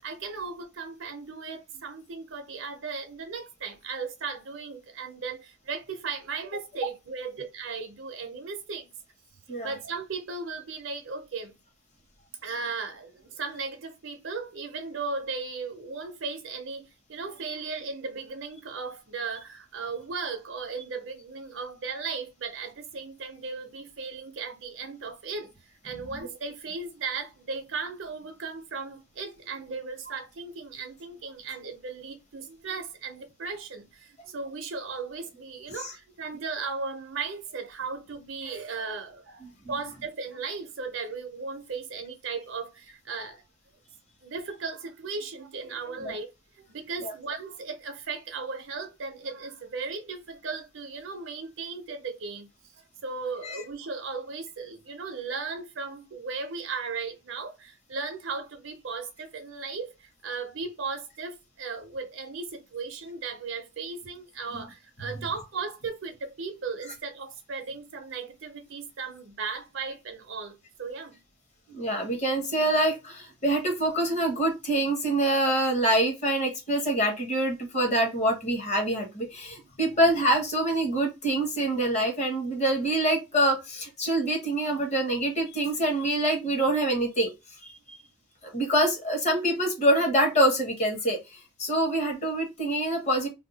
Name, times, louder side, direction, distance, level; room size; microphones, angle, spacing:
voice 1, 0.0-8.9 9.6-11.6 12.4-43.4 44.2-46.3 46.6-52.5 53.0-71.2, right 4 dB, 60° right, 0.6 m, -36 dB
voice 2, 71.7-87.3 87.6-88.0 88.4-93.3, right 1 dB, 30° left, 1.2 m, -25 dB
2.7 x 2.2 x 3.9 m
head